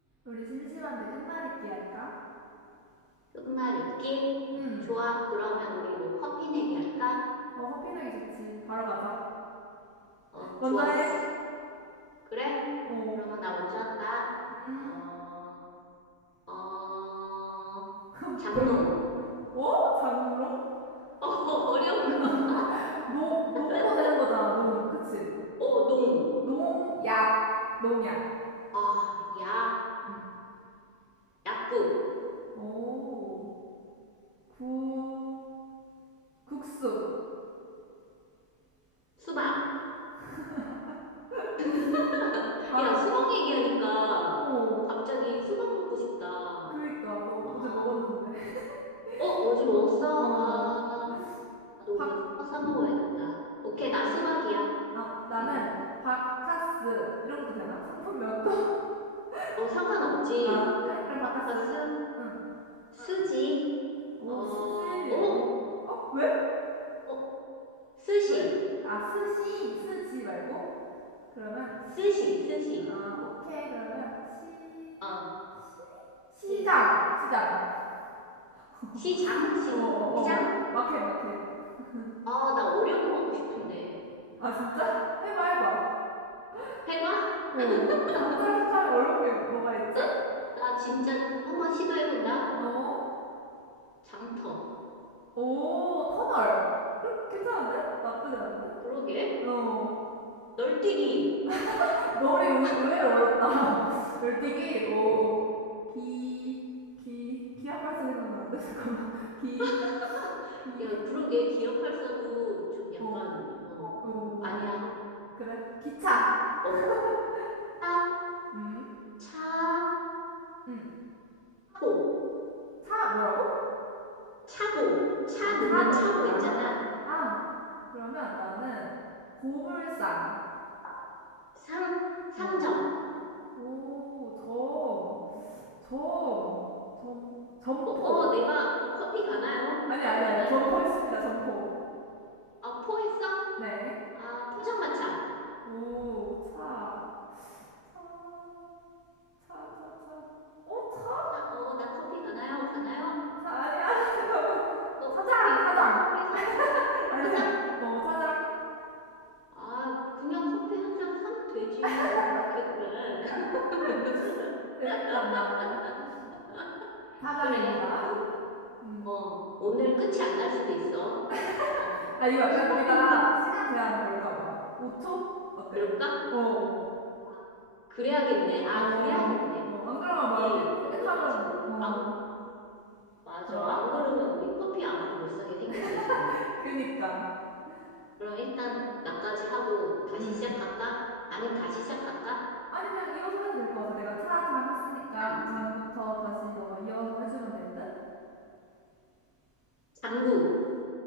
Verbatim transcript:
우리 심심한데 끝말잇기 할까? 끝말잇기? 응. 좋아. 그러면 우리 뭐 커피 내기 할까? 어, 커피 내기 좋지. 바로 가자. 어, 먼저 좋아. 해. 그래? 어. 그러면 나 먼저 한다. 응. 어... 어... 장롱. 어? 장롱? 어, 어려운 거. 농, 농도 되는 거잖아. 농. 그치? 어, 농. 농약. 농약. 아, 약. 응. 약국. 오. 구. 국수. 수박. 야, 수박 얘기하니까 어. 갑자기 수박 먹고 싶다. 그러니까 너 어제 먹었는데. 어? 어제 먹었어? 어. 아, 너 밥 사 먹어야겠다. 오케이, 나 수박이야. 아, 나는 바카스. 이런 것도 되나? 상품명도? 어, 상관없지. 아, 그래, 바카스? 응. 수지. 오, 어, 수지. 어? 어? 왜? 어? 스시. 아, 스시. 스지 말고? 그러면 스시, 스시. 아, 오케이. 그러면 시. 어. 시? 시장. 시장. 시장? 시장? 어, 어. 시장? 마켓, 마켓. 아, 나 어려운 거 하고 싶은데. 아, 진짜? 해봐, 해봐. 해봐? 어. 진짜 어려운 게 뭐가 있지? 나 진짜 한번 시도해본다. 어? 장터. 오, 터널. 괜찮은데? 나쁘지 않은데? 그러게. 어. 널뛰기. 너리 의외로 어렵다. 널뛰기. 오. 기, 기, 기합할 수 있는 건 안 됐을까? 기. 야, 그러게. 기억할 수도 좀 약간. 어. 어. 아니야. 그래. 기차. 어. 차. 음. 차. 음. 차고. 차 뭐라고? 차고. 차 듣는 차고 있잖아. 아. 그러면 나는 고물상. 상. 상점. 오. 점. 점. 점. 점포. 어, 내가 커피 가나요? 아니, 아니, 아니. 점포 했습니다, 점포. 아, 포 했어? 네. 아, 포장마차. 오, 차. 차. 차, 차, 차. 어, 차? 어, 나 커피 가나요? 가나요? 차, 아니야. 잠깐만. 너 사장, 사장. 사장? 어, 사장. 아, 그냥 커피 한 잔 사면 되지. 이렇게 그래. 사장입니다. 음. 어, 오늘 끝이 안 날 수도 있어. 아, 이거 약간 거기다가 시간 제한 걸까봐. 오 초? 어때? 그럴까? 어. 그래야겠네. 아, 그래야겠네. 어, 안 그러면 막, 예, 하면, 어. 맞아. 어. 안 그러면 우리 커피 안 못 사게 생겼어. 그니까. 그럼 일단 나까지 하고 다시 음. 시작할까? 아니, 다시 시작할까? 아니, 그냥 이어서 해도 될 것 같아. 내가 차 잘 했으니까 다음부터 다시 너가 이어서 해주면 될 듯? 장구.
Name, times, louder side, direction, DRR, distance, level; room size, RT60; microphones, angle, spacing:
voice 1, 0.2-2.1 4.6-4.9 7.6-9.1 10.4-11.1 12.9-13.2 14.6-14.9 18.1-18.7 19.5-20.6 22.1-25.3 26.4-27.3 27.8-28.2 30.1-30.2 32.5-33.5 34.6-35.4 36.5-37.0 40.2-40.9 41.3-41.7 42.7-42.8 44.4-44.8 46.7-48.6 49.1-49.2 50.2-50.8 51.1-51.3 52.0-52.1 54.0-54.2 54.9-55.7 56.0-56.2 56.4-58.8 59.3-59.6 60.4-61.7 62.2-62.3 64.2-65.5 65.8-66.3 68.3-68.4 68.8-70.6 71.4-71.7 72.8-74.1 74.4-75.0 75.8-76.0 76.4-77.8 78.5-79.0 79.7-80.4 80.7-81.4 81.8-82.1 84.4-85.8 86.5-86.8 87.5-87.9 88.1-90.1 92.5-93.0 95.4-96.6 97.0-98.7 99.4-99.9 101.5-105.3 105.9-106.6 107.1-109.7 110.6-110.9 113.0-113.2 114.0-114.6 115.4-116.3 116.7-117.0 117.3-117.5 118.5-118.9 120.7-120.8 122.8-123.5 125.4-126.8 127.0-127.3 127.9-128.9 129.4-130.3 132.4-132.5 133.6-135.4 135.8-136.6 137.0-137.3 137.6-138.2 139.9-141.7 143.6-144.0 145.6-147.0 147.4-147.6 147.9-148.5 149.5-150.2 150.7-151.3 153.4-154.6 155.1-156.0 156.3-157.4 157.8-158.4 161.8-162.6 163.3-163.4 163.8-164.1 164.8-166.3 167.2-168.1 168.8-169.1 171.3-173.2 173.5-175.2 175.5-175.8 176.3-176.8 178.7-179.4 179.6-182.1 183.5-183.8 185.7-187.2 187.7-187.9 190.2-190.4 192.7-197.9, right 1 dB, 15° right, -8 dB, 1.6 m, -30 dB
voice 2, 3.3-4.3 4.8-7.2 10.3-10.9 12.3-12.6 13.1-14.3 14.8-15.6 16.5-17.8 18.4-18.9 21.2-22.7 23.7-24.1 25.6-26.2 28.7-29.8 31.4-31.9 39.2-39.6 41.6-44.3 44.9-46.8 47.5-48.0 49.2-51.2 51.8-53.4 53.6-54.7 55.4-55.6 59.6-60.6 61.2-61.9 62.9-63.6 64.3-65.4 67.0-67.2 68.0-68.5 72.0-72.8 75.0-75.3 76.5-76.7 78.9-79.8 80.2-80.5 82.3-84.0 84.5-84.9 86.9-87.3 87.6-88.4 89.9-90.1 90.6-92.5 94.0-94.6 98.8-99.3 100.6-101.2 102.6-103.3 104.4-104.5 104.8-104.9 109.6-113.4 113.7-114.0 114.4-115.0 116.6-116.9 117.8-118.0 119.2-119.9 121.7-122.0 124.5-125.0 125.3-126.8 130.8-131.0 131.6-131.9 132.3-132.9 137.9-139.8 140.1-140.7 142.6-143.4 144.1-145.2 151.3-153.2 155.0-155.2 155.4-155.9 156.1-156.6 157.2-157.5 159.6-162.4 162.8-164.5 164.8-166.0 166.5-166.9 167.4-168.2 169.0-171.2 171.8-172.0 172.5-173.2 175.7-176.2 177.3-177.4 177.9-179.6 180.4-181.1 181.5-182.0 183.3-186.3 188.2-191.0 191.3-192.4 195.2-195.4 200.0-200.5, left 1 dB, 45° left, -6 dB, 3.1 m, -30 dB
13.0 x 10.5 x 3.3 m, 2.5 s
omnidirectional pair, 1.1 m